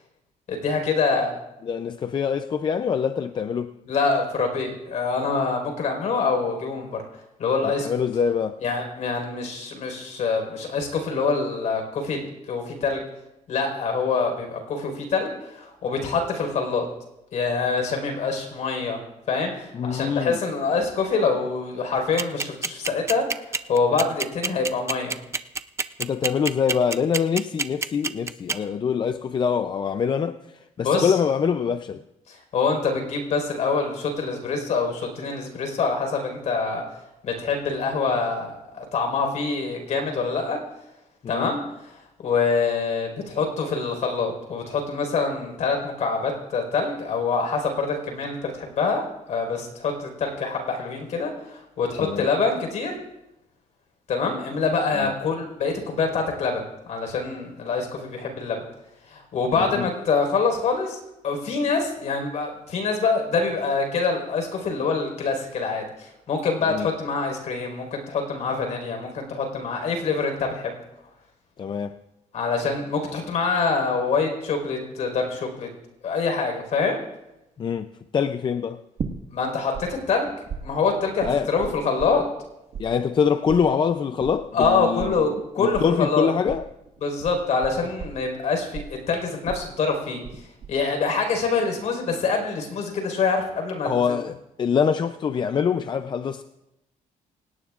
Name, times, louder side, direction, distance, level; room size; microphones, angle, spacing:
voice 1, 0.5-1.4 3.9-7.0 7.4-7.9 8.6-12.2 12.5-13.0 13.5-16.9 17.3-19.0 19.3-25.1 30.8-31.1 32.3-36.8 37.2-40.6 41.3-41.9 42.2-53.0 54.1-58.6 59.1-61.0 61.2-70.8 72.3-75.7 76.0-77.0 79.3-80.3 80.6-82.2 84.5-86.3 87.0-88.8 89.1-90.2 90.7-94.2, left 4 dB, 65° left, 4.6 m, -25 dB
voice 2, 1.6-3.7 7.6-8.6 19.7-20.4 26.0-32.0 41.2-41.5 52.0-52.3 54.9-55.1 59.6-59.9 66.6-66.9 71.6-72.0 77.6-78.8 81.2-81.5 82.8-85.3 85.6-86.7 93.8-96.4, left 7 dB, 35° left, 0.5 m, -24 dB
sound 1, 22.2-28.5, right 4 dB, 20° right, 0.5 m, -26 dB
sound 2, 79.0-79.8 80.1-82.5 82.7-90.4 90.6-91.1, right 6 dB, 60° right, 1.6 m, -36 dB
28.5 x 17.5 x 2.5 m
cardioid pair, 145°, 13 cm